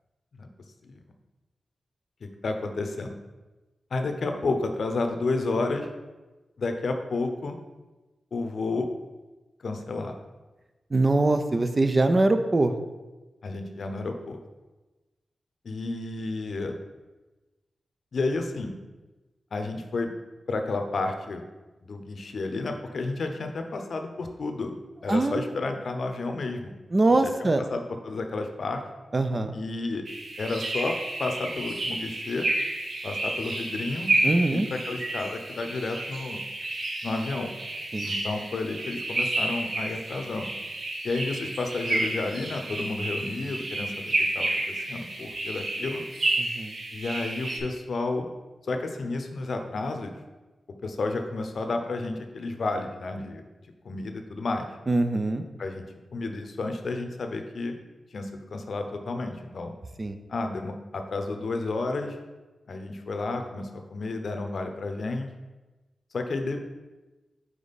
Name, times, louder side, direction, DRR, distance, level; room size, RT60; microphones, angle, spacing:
voice 1, 2.2-3.1 3.9-5.9 6.6-7.6 8.3-8.9 9.6-10.2 13.4-14.4 15.6-16.8 18.1-18.7 19.5-20.1 20.5-21.4 21.8-24.7 25.0-26.7 27.2-28.8 29.5-30.0 30.4-32.5 33.0-34.1 34.5-36.4 37.0-37.5 38.0-40.5 41.0-46.0 46.9-48.3 48.7-50.1 50.8-53.4 53.8-54.7 55.6-57.8 58.1-59.7 60.3-62.2 62.7-65.3 66.1-66.6, left 3 dB, 70° left, 5 dB, 0.7 m, -31 dB
voice 2, 10.9-12.7 25.1-25.4 26.9-27.6 29.1-29.5 34.2-34.7 37.9-38.1 46.4-46.7 54.9-55.4 60.0-60.2, right 2 dB, 35° right, 8 dB, 0.5 m, -23 dB
sound 1, 30.0-47.6, right 2 dB, 65° right, 1.0 m, -30 dB
5.2 x 4.8 x 4.1 m, 1.1 s
cardioid pair, 65°, 0 cm